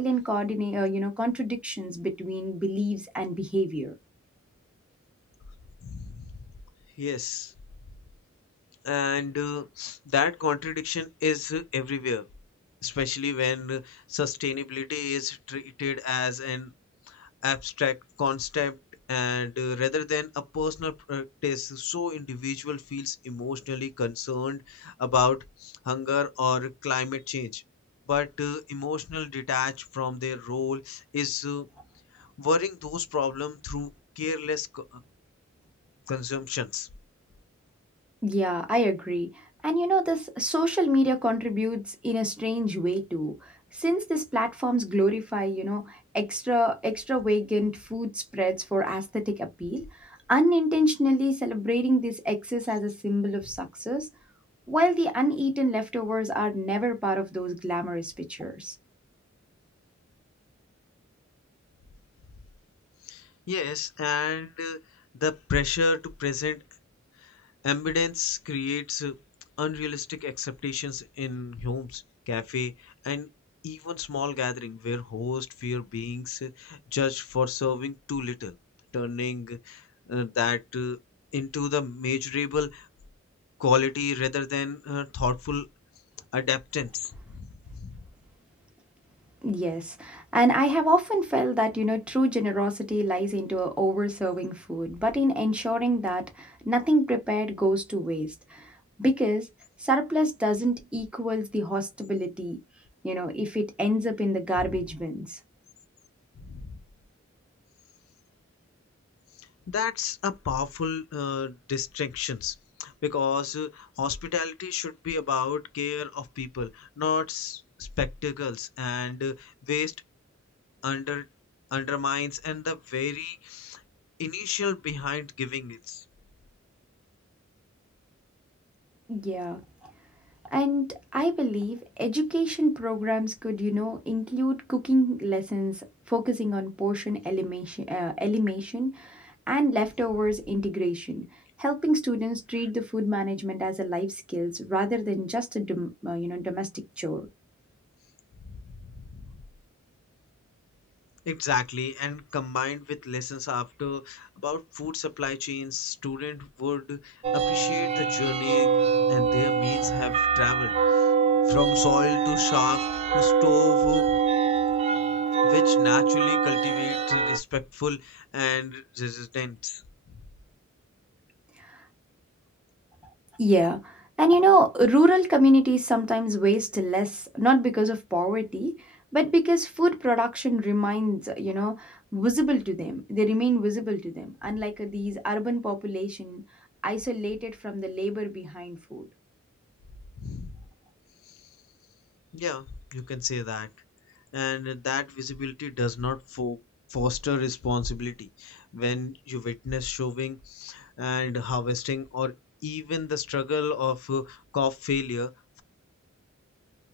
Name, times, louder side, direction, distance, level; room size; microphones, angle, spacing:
voice 1, 0.0-3.9 38.2-54.1 54.7-58.7 89.4-98.7 99.0-99.5 99.8-102.6 103.0-105.4 129.1-129.6 130.5-141.2 141.6-147.3 171.7-171.8 173.4-186.4 186.8-189.1, equal, 5° right, 0.8 m, -26 dB
voice 2, 5.8-6.3 7.0-7.5 8.8-12.2 12.8-16.7 17.1-18.8 19.1-27.6 28.1-31.7 32.2-33.9 34.2-35.0 36.1-36.9 63.1-64.8 65.2-66.6 67.6-69.1 69.6-73.3 73.6-78.5 78.9-79.8 80.1-81.0 81.3-82.9 83.6-85.7 86.3-87.1 87.4-87.5 87.8-88.0 106.5-106.7 109.7-112.5 112.8-119.9 120.8-121.2 121.7-123.8 124.2-126.0 149.1-149.2 151.3-158.7 159.1-161.1 161.5-164.1 165.4-169.8 190.2-190.5 192.3-192.7 192.9-193.7 194.3-196.6 196.9-202.3 202.6-205.3, left 6 dB, 80° left, 0.4 m, -30 dB
church ringing, 157.2-167.4, right 6 dB, 30° right, 0.4 m, -23 dB
2.8 x 2.7 x 2.3 m
head